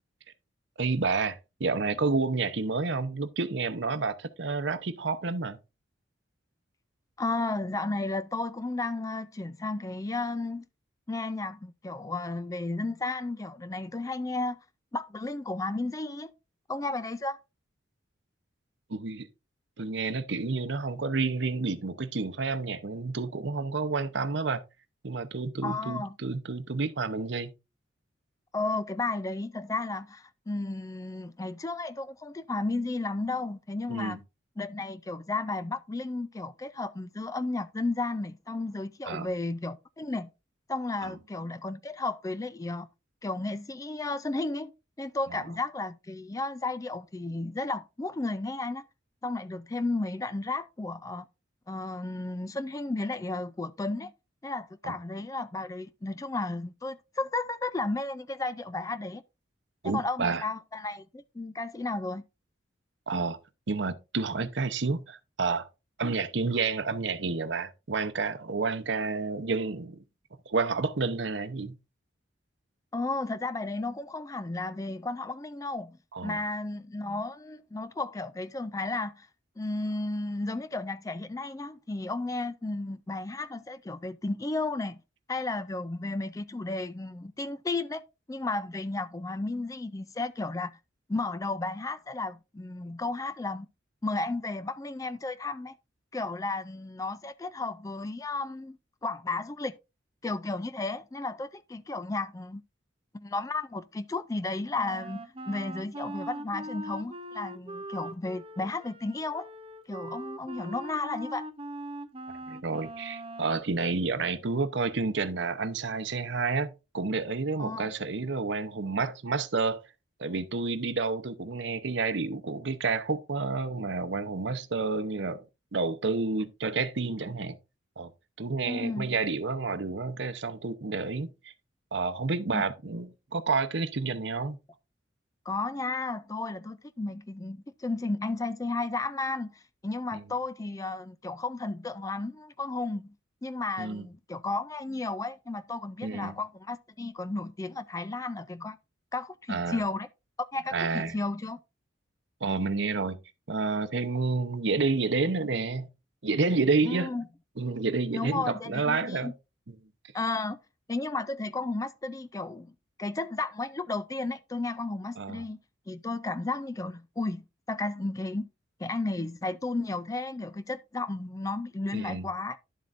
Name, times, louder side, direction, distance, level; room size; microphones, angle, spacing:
voice 1, 0.8-5.6 18.9-19.3 19.8-24.6 25.0-27.5 33.9-34.2 39.1-39.3 41.0-41.1 45.3-45.4 54.8-55.0 59.8-60.4 63.1-63.4 63.7-65.7 66.0-70.0 70.5-71.8 76.1-76.4 112.5-119.8 120.2-125.4 125.7-127.6 128.0-128.1 128.4-131.3 131.9-134.6 140.1-140.2 143.8-144.1 146.0-146.3 149.5-149.8 150.7-151.1 152.4-153.2 153.5-155.9 156.2-157.1 157.6-159.3 165.2-165.4 171.9-172.3, right 4 dB, 70° right, 0.8 m, -30 dB
voice 2, 7.2-10.6 11.1-14.6 14.9-16.3 16.7-17.4 25.6-26.2 28.5-34.2 34.6-40.3 40.7-42.9 43.2-44.7 45.0-48.8 49.2-51.3 51.7-54.1 54.4-59.2 59.9-62.2 66.0-66.1 72.9-76.0 76.2-79.3 79.6-85.0 85.3-88.0 88.3-90.8 91.1-93.7 94.0-95.7 96.1-99.7 100.2-102.6 103.1-109.5 109.9-111.5 117.6-117.9 128.7-129.1 132.5-132.6 135.5-143.1 143.4-148.8 149.1-150.1 150.5-151.6 156.8-157.3 158.1-159.3 160.1-160.6 160.9-162.7 163.0-165.6 165.9-168.5 168.8-172.6, left 2 dB, 15° left, 0.3 m, -33 dB
Wind instrument woodwind instrument, 104.8-113.6, right 1 dB, 30° right, 0.6 m, -41 dB
11.0 x 7.6 x 2.5 m
head